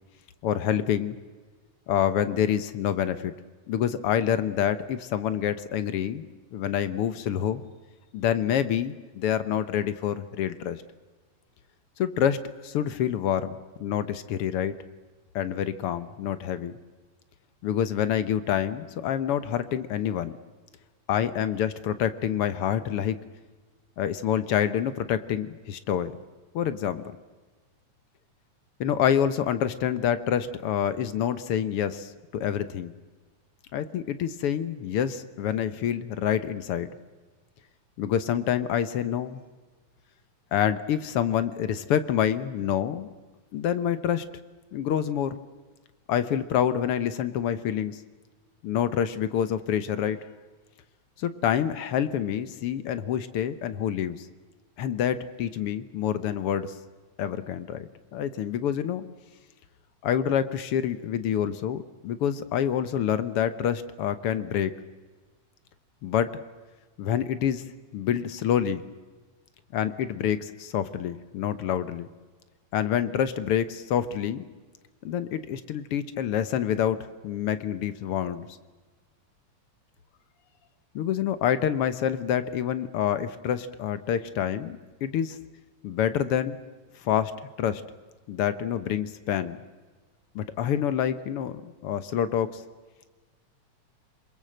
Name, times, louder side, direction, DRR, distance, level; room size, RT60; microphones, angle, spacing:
voice 1, 0.4-1.2 1.9-3.3 3.7-6.2 6.5-7.6 8.1-10.8 12.0-14.7 15.3-16.7 17.6-20.3 21.1-23.2 24.0-26.1 26.5-27.0 28.8-32.9 33.7-36.9 38.0-39.4 40.5-43.1 43.5-44.2 44.7-45.4 46.1-48.0 48.6-50.2 51.2-54.3 54.8-56.7 57.2-59.0 60.0-64.7 66.0-66.4 67.0-67.6 67.9-68.8 69.7-72.1 72.7-74.4 75.0-77.0 77.2-78.5 80.9-85.4 85.8-86.6 87.0-87.8 88.3-89.6 90.3-92.6, left 9 dB, 65° left, 12 dB, 1.5 m, -27 dB
27.5 x 21.0 x 7.7 m, 1.3 s
omnidirectional pair, 3.4 m